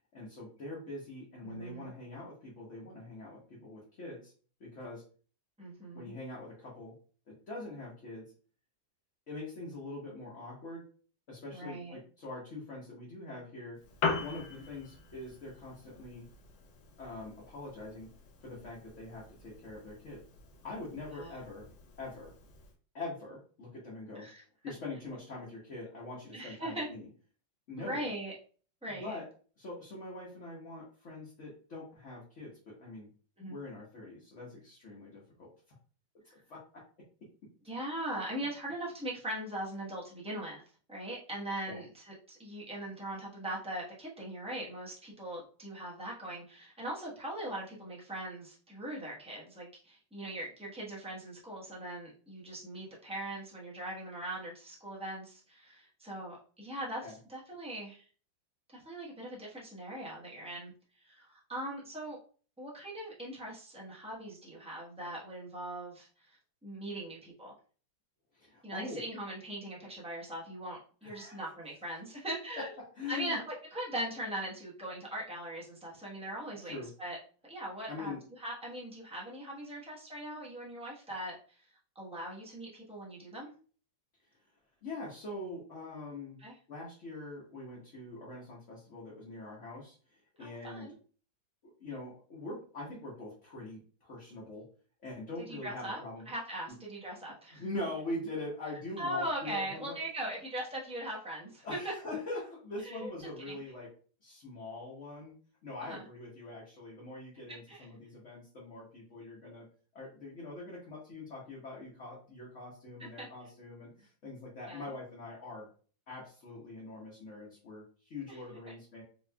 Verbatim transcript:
And so they're busy, and when they want to hang out with people, they want to hang out with people with kids, because mm-hmm. when you hang out with a couple that doesn't have kids, it makes things a little bit more awkward, especially right. like, so our two friends that we do have here, one of the things is they're constantly um, apologizing for the fact that they have to take care of their kid. I would never, yeah. ever, ever, ever look at them and go, you're spending too much time with your kid. I want you to spend time with me. No. Right, right. But, so so my wife and I want friends that don't have kids, but I mean, mm-hmm. we're in our thirties, so that's extremely difficult to find. Yeah, I mean, it's hard enough to make friends as an adult to begin with, right? And then yeah. to, to you, and then throw on top of that the the kid thing. You're right. Most people do have that going, and also probably a lot of people make friends through their kids. Like, you know, your your kids are friends in school, so then you just meet the parents when you're driving them around or to school events. So yeah, that's Yeah. definitely definitely like a bit of a different scenario that you're in. Um, so what kind of interests and hobbies do you have that would involve meeting new people? You know, like Oh, sitting home and painting a picture by yourself, you won't you're just not gonna make friends. I mean, uh, but you could then turn that into going to art galleries and stuff. So I mean, there are always ways. true. But but yeah, what I um do mean, you have I mean, do you have any hobbies or interests right now, you and your wife, that allow you to meet people when you do them? yeah, so um, Okay. last year we went to a Renaissance festival that was near our house, Oh, and fun. you know, we're I think we're both pretty personable and don't Did you really dress have a up? I problem. have to ask, did you dress up? No, we didn't. I do want, Oh, you know, okay. the Well, one there you go. If you dressed up, you would have friends. this one was a Just kidding. really like small one. No, I Uh-huh. agree with you actually. The more you get into some of these events, the more people you're gonna are they're, you know, they're gonna come up to you and talk to you about you co- your costume and their costume and things like that. And my Yeah. wife and I are absolutely enormous nerds. We're huge Lord of the Rings fans.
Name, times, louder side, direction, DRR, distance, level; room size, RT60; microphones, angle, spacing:
voice 1, 0.1-4.3 4.6-5.0 5.9-6.9 7.3-8.3 9.3-10.8 11.3-13.8 14.2-16.3 17.0-18.1 18.4-20.2 20.6-21.7 22.0-22.3 22.9-24.3 24.6-27.1 27.7-28.1 28.9-29.3 29.6-33.1 33.4-35.5 36.5-36.8 41.7-41.8 57.0-57.2 68.3-69.0 71.0-71.5 72.6-73.4 76.6-76.9 77.9-78.2 84.8-86.4 86.7-89.9 90.4-90.9 91.8-94.7 95.0-96.3 97.6-100.0 101.6-103.9 104.2-105.3 105.6-109.6 109.9-115.7 116.1-119.0, left 2 dB, 45° left, -5 dB, 1.1 m, -43 dB
voice 2, 1.4-1.9 5.6-6.1 11.5-12.0 21.1-21.3 24.1-24.4 26.3-26.9 27.8-28.3 28.8-29.1 33.4-33.6 37.6-40.6 40.9-58.1 58.7-60.7 61.0-62.2 62.6-67.5 68.6-72.7 73.1-77.2 77.4-81.4 81.9-83.5 86.4-86.5 90.4-90.9 95.4-96.0 96.3-97.6 99.0-101.9 102.8-103.1 103.5-103.6 105.8-106.0 107.7-107.9 113.2-113.3 114.7-114.9 118.3-118.4, right 1 dB, 5° right, -5 dB, 0.7 m, -40 dB
Piano, 13.8-22.7, left 4 dB, 85° left, 1.4 m, -42 dB
4.2 x 3.0 x 2.2 m, 0.41 s
omnidirectional pair, 2.0 m